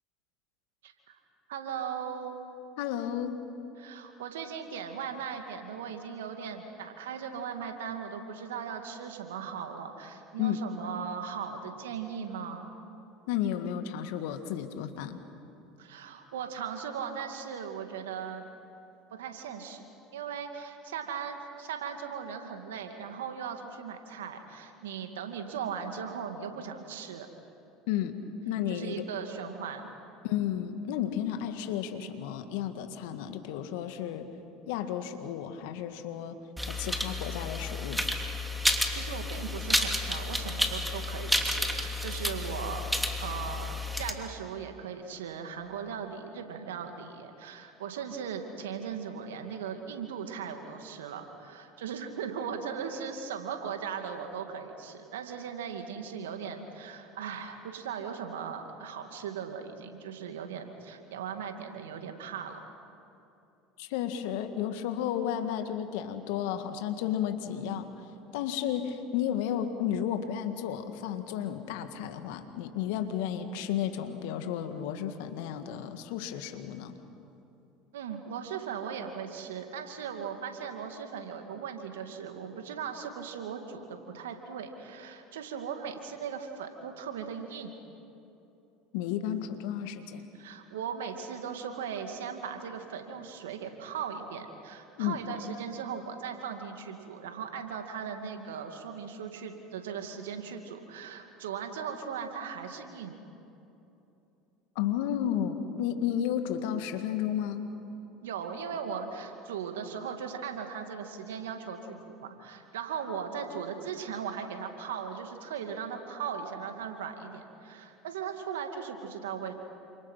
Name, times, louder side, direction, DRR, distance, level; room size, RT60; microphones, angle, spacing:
voice 1, 0.8-1.2 1.5-2.4 3.8-12.7 15.8-18.5 19.1-19.8 20.1-27.3 28.7-29.9 38.9-62.6 77.9-87.7 90.3-103.2 108.2-119.5, right 7 dB, 80° right, 5 dB, 2.4 m, -38 dB
voice 2, 2.8-3.4 10.4-10.7 13.3-15.2 27.9-28.2 28.4-29.1 30.2-34.3 34.7-36.4 36.7-38.1 63.8-68.1 68.3-77.0 88.9-90.3 95.0-95.2 104.8-107.7, left 10 dB, 70° left, 8 dB, 1.8 m, -32 dB
sound 1, 36.6-44.1, left 1 dB, 5° right, 3.0 m, -31 dB
29.0 x 27.0 x 5.7 m, 2.8 s
hypercardioid pair, 75°, 0 cm